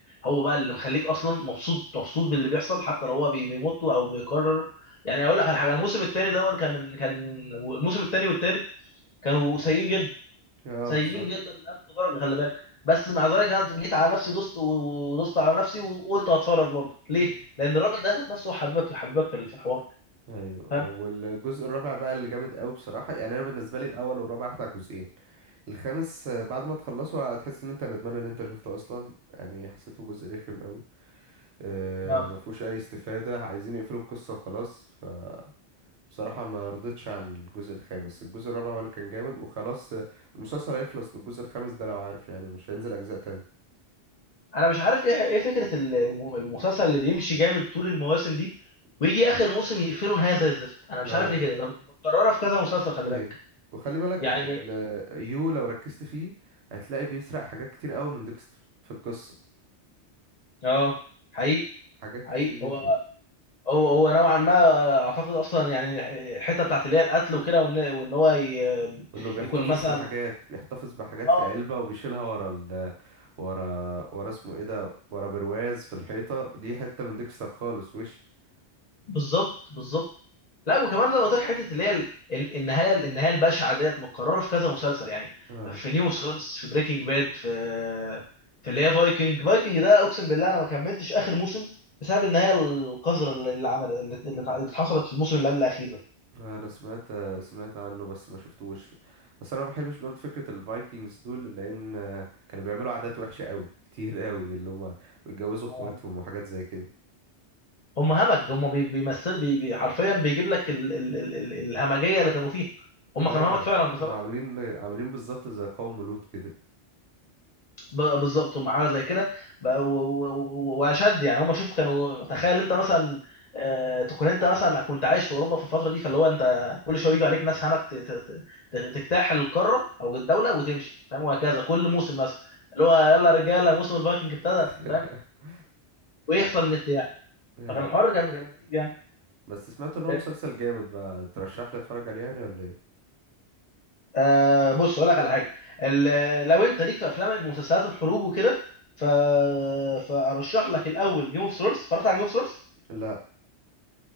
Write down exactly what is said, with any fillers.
هو بقى اللي مخليك اصلا مبسوط مبسوط باللي بيحصل حتى لو هو بيموت او بيكرر. يعني اقول لك على حاجه، الموسم الثاني ده كان كان الموسم الثاني والثالث كانوا سيئين جدا سيئين جدا لأقصى درجه، خلي بالك. بس مع ذلك انا جيت على نفسي دوست ودوست على نفسي وقلت هتفرج برضه. ليه؟ لان الراجل ده نفسه حبيبك حبيبك في الحوار. ايوه. والجزء الرابع بقى اللي جامد قوي بصراحه، يعني انا بالنسبه لي الاول والرابع احلى جزئين. الخامس بعد ما تخلصه هتحس ان انت ندمان ان انت شفته اصلا، يعني حسيته جزء رخم قوي. آه مفيهوش اي استفاده، عايزين يقفلوا القصه وخلاص. ف بصراحه ما رضيتش عن الجزء الخامس. الجزء الرابع اللي كان جامد وخلاص. المسلسل هيخلص بالجزء الخامس ده لو عارف، يعني مش هينزل اجزاء تاني. انا مش عارف ايه ايه فكره المسلسل اللي بيمشي جامد طول المواسم دي ويجي اخر موسم يقفلوا هذا الزفت. انا مش عارف ليه كده، متكرره في كذا مسلسل خلي بالك. وخلي بالك يعني يو لو ركزت فيه هتلاقي بيسرق حاجات كتير قوي من ديكستر في القصه. اه حقيقي حاجات حقيقي. هو هو هو نوعا ما اعتقد اصلا يعني الحته بتاعت اللي هي القتل وكده، وان هو يكون مثلا حاجات يحتفظ بحاجات في علبه وبيشيلها ورا ال ورا ورا اسمه ايه ده ورا برواز في الحيطه. دي حته من ديكستر خالص وش بالظبط بالظبط. لا وكمان لو قلت حته اللي هي النهايه النهايه البشعه ديت متكرره في كذا مسلسل، يعني آه. في نيو سولز، في بريكنج باد، في في اللي هي فايكنج فايكنج ده اقسم بالله انا ما كملتش اخر موسم بسبب النهايه القذره اللي عمل اللي حصلت في الموسم اللي قبل الاخير ده. انا سمعت سمعت عنه بس ما شفتوش. بس انا ما بحبش برضه فكره الفايكنجز دول لان كانوا بيعملوا عادات وحشه قوي كتير قوي، اللي هم بيتجوزوا اخواتهم وحاجات زي كده. هم همج، هم بيمثل بي حرفيا بيجيب لك ال ال ال الهمجيه اللي كانوا فيها. هم كانوا همج فعلا بصراحه، عاملين عاملين بالظبط زي قوم لوط كده بالظبط. هم عامله زي كده واشد. يعني هم شوف كانوا، تخيل انت مثلا آه تكون انت مثلا كنت عايش في اوروبا في الفتره دي، فاللي هو انت كل شويه يجي عليك ناس همج تجتاح القاره او الدوله وتمشي، فاهم؟ وهكذا كل موسم مثلا اللي هو يلا رجاله موسم الفايكنج ابتدى، فاهم؟ ويحصل الانتهاء. فكان الحوار كان يعني. بس سمعت ان هو مسلسل جامد بقى، ترشح لي اتفرج عليه يعني ولا ايه؟ آه بص اقول لك على حاجه، لو انت ليك في افلام مسلسلات الحروب وكده ف فارشح لك الاول جيم اوف ثرونز. اتفرجت على جيم اوف ثرونز؟ لا.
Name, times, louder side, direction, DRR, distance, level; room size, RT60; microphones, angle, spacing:
voice 1, 0.2-4.7 5.0-8.6 9.2-10.1 10.9-12.6 12.8-19.8 20.7-20.9 32.1-32.3 44.5-48.5 49.0-51.7 52.0-53.2 54.2-54.6 60.6-61.0 61.3-61.7 62.3-63.0 63.7-69.0 69.5-70.0 71.3-71.5 79.1-80.1 80.7-85.3 85.7-88.2 88.6-91.7 92.0-96.0 105.7-105.9 108.0-112.7 113.1-114.1 117.9-123.2 123.5-132.3 132.7-135.0 136.3-137.1 137.7-138.9 140.1-140.2 144.1-148.6 149.0-152.5, left 2 dB, 45° left, -3 dB, 0.6 m, -24 dB
voice 2, 10.6-11.2 17.2-17.3 20.3-25.1 25.3-30.8 31.2-35.4 36.1-43.4 51.0-51.4 53.0-53.3 53.7-56.3 56.7-58.4 58.8-59.3 62.0-62.8 69.1-78.2 85.5-85.8 96.3-102.3 102.5-103.7 103.9-106.9 113.2-113.7 114.0-116.5 134.8-135.6 137.6-137.9 139.5-142.7 152.9-153.2, right 2 dB, 75° right, 0 dB, 1.0 m, -34 dB
2.2 x 2.2 x 3.5 m, 0.43 s
omnidirectional pair, 1.1 m